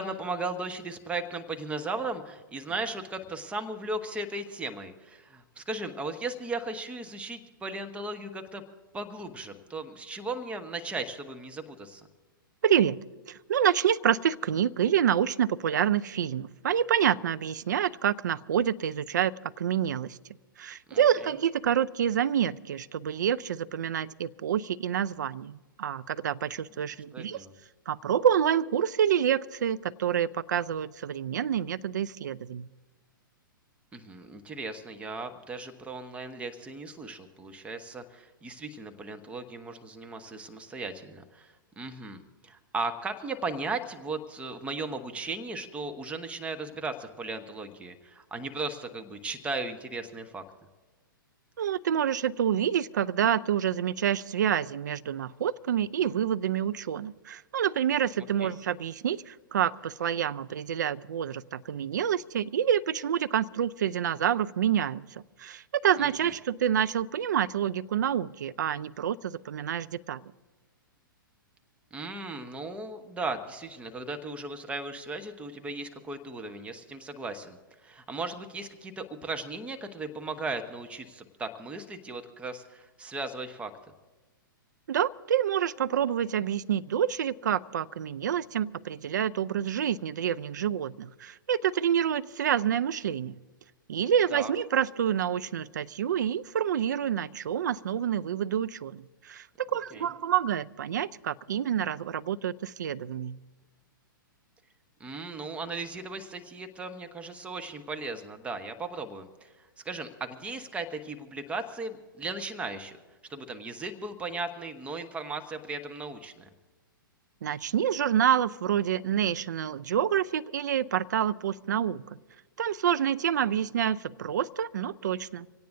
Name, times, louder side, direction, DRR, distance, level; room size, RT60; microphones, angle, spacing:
voice 1, 0.0-8.6 8.9-12.0 20.9-21.0 27.1-27.5 33.9-50.4 58.4-58.5 66.0-66.1 71.9-83.7 94.3-94.5 99.9-100.1 105.0-113.0 113.3-116.5, right 3 dB, 10° right, 7 dB, 1.1 m, -37 dB
voice 2, 12.6-13.0 13.3-20.2 20.6-27.4 27.9-32.7 51.6-65.1 65.4-70.2 84.9-93.3 93.9-103.4 117.4-122.0 122.6-125.5, right 9 dB, 55° right, 15 dB, 0.5 m, -27 dB
25.0 x 17.5 x 2.7 m, 1.2 s
figure-of-eight pair, 110°, 12 cm